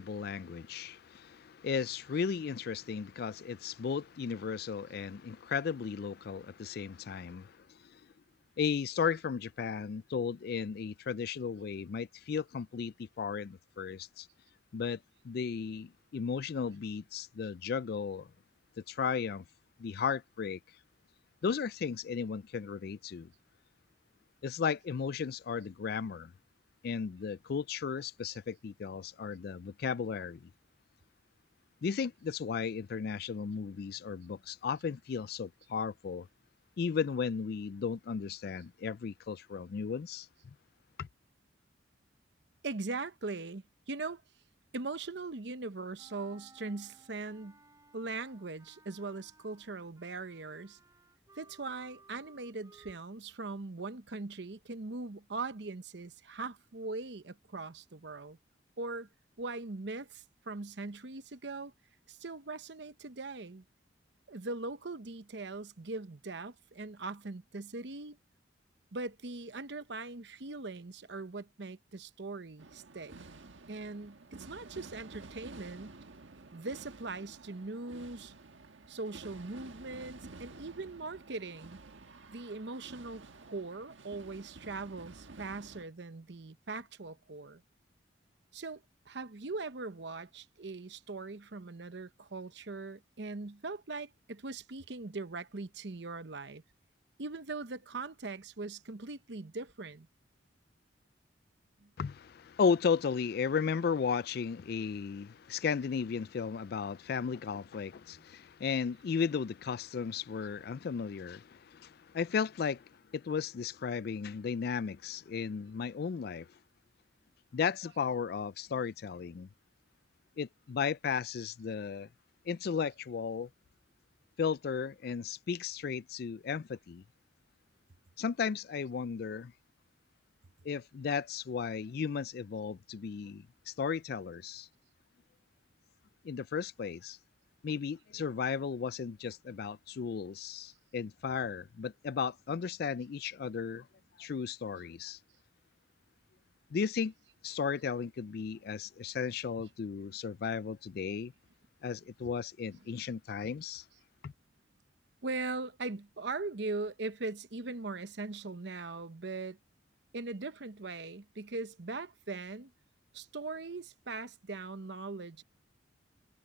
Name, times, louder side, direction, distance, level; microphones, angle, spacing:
voice 1, 0.0-8.0 8.6-14.3 14.7-15.0 15.2-18.3 18.8-19.4 19.8-20.6 21.4-23.3 24.4-26.3 26.8-30.4 31.8-36.3 36.8-40.5 41.0-41.1 102.0-116.5 117.5-119.5 120.4-122.1 122.5-123.5 124.4-127.0 128.2-129.5 130.6-134.7 136.2-137.2 137.6-143.9 144.2-145.2 146.7-147.1 147.4-151.3 151.8-153.8 154.2-154.3, left 6 dB, 55° left, 0.3 m, -35 dB
voice 2, 42.6-44.2 44.7-47.6 47.9-50.8 51.4-58.4 58.8-59.1 59.4-61.7 62.1-63.6 64.3-68.2 68.9-73.1 73.7-76.0 76.5-78.3 78.9-81.8 82.3-87.6 88.5-96.6 97.2-100.1 101.8-101.9 105.8-105.9 108.1-108.2 149.6-149.7 152.7-152.9 153.9-154.0 155.2-159.6 160.1-162.7 163.1-165.4, right 3 dB, 65° right, 0.9 m, -40 dB
Wind instrument woodwind instrument, 46.0-53.0, right 2 dB, 20° right, 7.5 m, -61 dB
sound 1, 72.6-85.9, right 3 dB, 85° right, 1.5 m, -52 dB
head